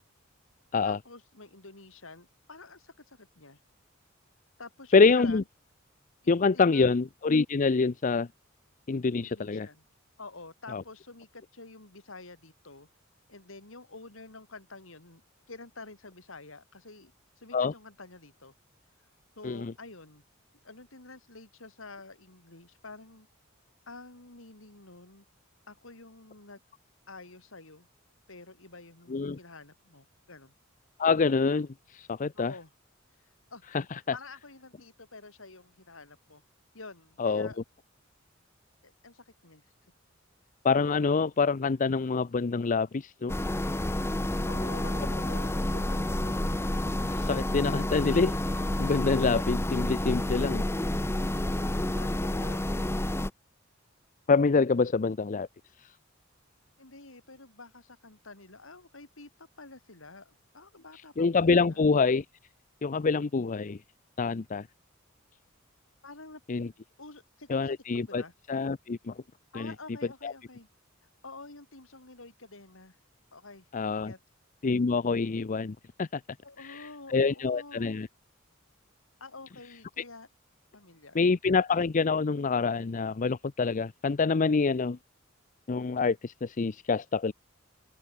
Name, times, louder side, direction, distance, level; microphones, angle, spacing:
voice 1, 0.8-3.6 4.6-5.4 6.2-7.0 9.2-9.9 10.2-12.9 13.3-18.5 19.4-20.2 20.6-23.3 23.9-25.2 25.7-26.6 27.1-27.9 28.3-30.5 32.3-32.7 33.2-33.6 34.1-36.4 36.7-37.6 38.8-39.6 44.4-46.0 46.6-46.8 52.0-52.9 56.8-61.9 66.0-66.4 67.0-67.8 68.1-68.3 69.5-70.7 71.2-73.0 73.3-73.7 74.0-74.2 76.4-78.0 79.2-80.3 80.7-81.3, left 3 dB, 75° left, 3.9 m, -48 dB
voice 2, 4.9-5.4 6.3-8.3 8.9-9.7 10.7-10.8 17.5-17.7 19.4-19.7 29.1-29.4 31.0-32.5 33.7-34.2 37.2-37.5 40.6-43.3 47.1-48.3 48.8-50.6 54.3-55.5 61.2-62.2 62.8-63.8 64.2-64.7 66.5-66.7 67.5-68.2 68.5-69.1 69.5-69.7 70.2-70.3 73.7-74.1 74.6-76.2 76.6-78.1 81.1-85.0 85.7-87.3, left 4 dB, 40° left, 0.5 m, -26 dB
sound 1, 43.3-53.3, left 1 dB, 10° left, 0.8 m, -29 dB
head